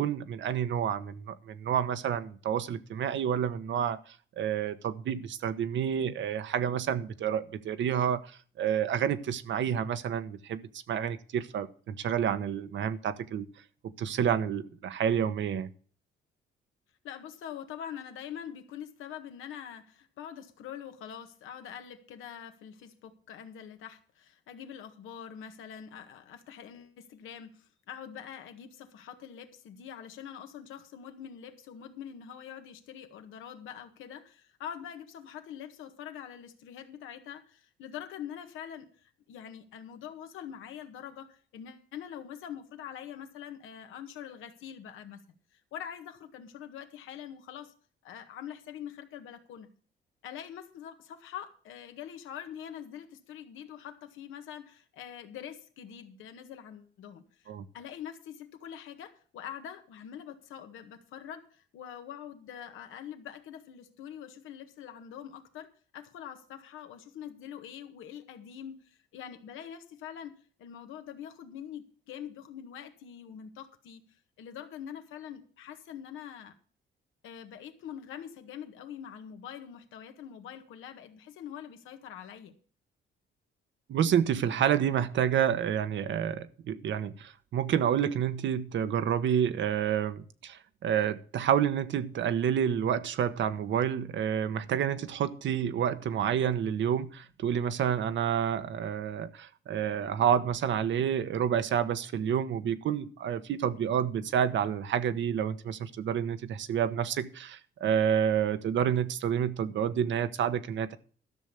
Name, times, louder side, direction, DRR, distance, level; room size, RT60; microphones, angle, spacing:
voice 1, 0.0-4.0 4.4-8.3 8.6-13.5 14.0-15.7 57.5-57.6 83.9-111.0, right 8 dB, 70° right, 12 dB, 1.2 m, -29 dB
voice 2, 17.0-45.2 45.5-47.7 48.0-49.7 50.2-70.3 70.6-74.0 74.4-76.5 77.2-82.5, left 9 dB, 90° left, 7 dB, 1.7 m, -44 dB
13.0 x 6.4 x 6.9 m, 0.43 s
cardioid pair, 90°, 20 cm